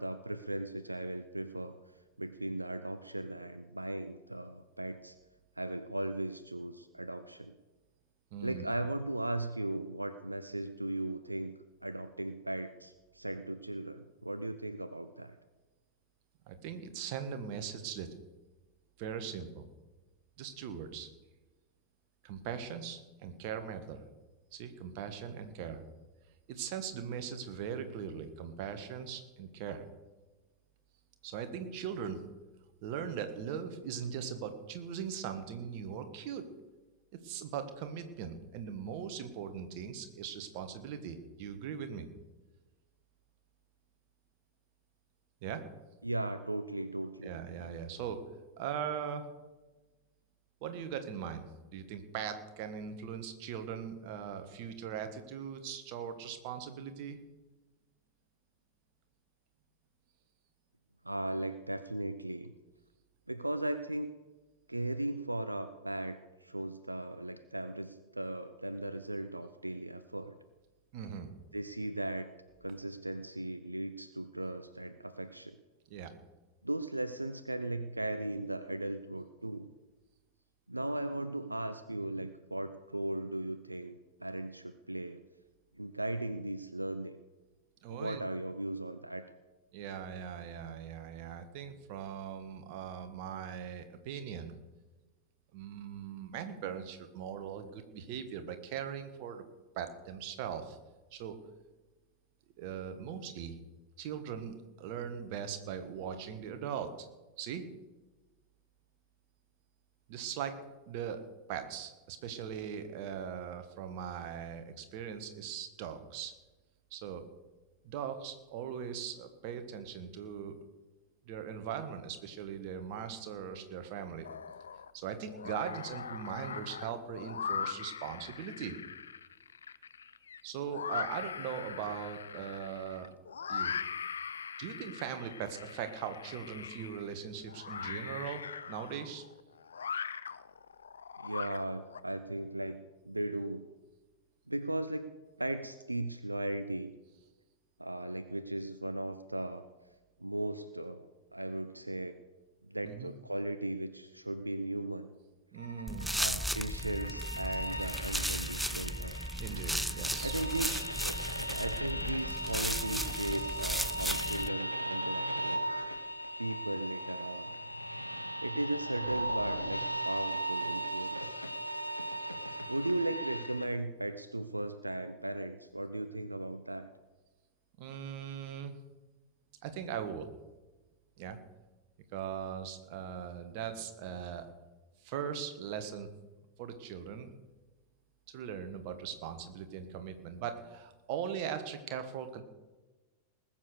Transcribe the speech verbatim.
uh, preferences I prefer between adoption and buying the pets, I will always choose adoption. Like, Hmm. I want to ask you, what message do you think adopting pets send to children? What do you think about that? I think it sent a message that very simple. Just two words. Compassion and care matter. See, compassion and care. It sends the message very clearly. Compassion and care. So I think children learn that love isn't just about choosing something new or cute. It's about commitment, and the most important thing is responsibility. You agree with me? Yeah? Yeah, totally, totally. Yeah, yeah, yeah. So, uh, what do you got in mind? Do you think pet can influence children' uh, future attitudes towards responsibility? Uh, like, definitely. Because I think caring for a pet shows the like that is the another result of daily effort. Hmm. They see that consistency leads to trust and affection. Yeah. Those lessons can like carry in the adulthood too. Now I want to ask you, like, what role do you think parents should play in guiding these learning? Oh, What are your views on that? yeah, yeah, yeah, yeah, yeah. I think from uh, my opinion, mm, many parents should model good behavior by caring for the pet themselves. So, uh, mostly, children learn best by watching the adult. See, just like the pets, especially uh, from my experience, is dogs. So dogs always uh, pay attention to their environment, especially their masters, their family. So I think guidance and reminders help reinforce responsibility. So uh, I don't know about uh, you. Do you think family pets affect how children view relationships in general nowadays? Yeah, I think like they do. Because like pets teach loyalty, uh, like which is one of the most, uh, I would say, that uh, quality which should be in human. Mm, Uh, patience and uh, empathy as well. indeed, yes. Secondly, secondly, monitoring shows that children recognize that people need effort. It is a subtle but like powerful in nature. Would you like recommend pets to first time parents? What do you think about that? Mm, I think I would, yeah, because uh, that's a first lesson for the children to learn about responsibility and commitment, but only after careful con-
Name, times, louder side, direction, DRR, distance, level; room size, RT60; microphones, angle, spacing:
voice 1, 0.0-1.8 2.2-5.2 5.6-7.5 8.4-11.5 11.8-15.4 46.0-47.3 61.0-62.5 63.3-64.1 64.7-70.3 71.5-72.3 72.6-75.6 76.6-79.7 80.7-85.2 85.8-87.2 87.9-89.3 141.2-143.7 144.5-145.1 145.4-146.9 147.8-149.6 150.2-151.1 151.3-152.2 152.7-155.1 156.1-159.2 160.2-165.6 166.4-167.5 168.4-171.4 172.7-176.9, right 1 dB, 85° right, 11 dB, 0.6 m, -37 dB
voice 2, 8.3-8.6 16.5-18.1 19.0-19.7 20.4-21.1 22.2-24.0 24.5-25.8 26.5-29.8 31.2-32.2 32.8-36.4 37.2-42.1 45.4-45.6 47.2-48.2 48.6-49.3 50.6-51.5 51.7-57.2 70.9-71.3 75.9-76.1 87.8-88.2 89.7-94.5 95.5-99.4 99.7-100.8 101.1-101.4 102.6-103.6 104.0-107.1 107.4-107.7 110.1-110.6 110.9-111.2 111.5-116.3 116.9-117.2 117.8-120.6 121.2-124.3 124.9-128.8 130.4-133.1 133.5-133.7 134.6-139.2 152.8-153.1 155.5-156.2 159.4-160.4 177.8-178.8 179.6-180.3 181.2-181.4 182.1-184.5 185.0-186.1 186.6-187.3 188.3-192.4, right 8 dB, 45° right, 8 dB, 1.6 m, -40 dB
sound 1, 124.2-124.9 125.3-142.0, left 7 dB, 70° left, 0.5 m, -41 dB
sound 2, 155.6-173.6, right 1 dB, 90° left, 0.9 m, -38 dB
sound 3, 155.9-164.5, equal, ahead, 0.4 m, -36 dB
20.0 x 7.4 x 6.5 m, 1.2 s
figure-of-eight pair, 90°, 0 cm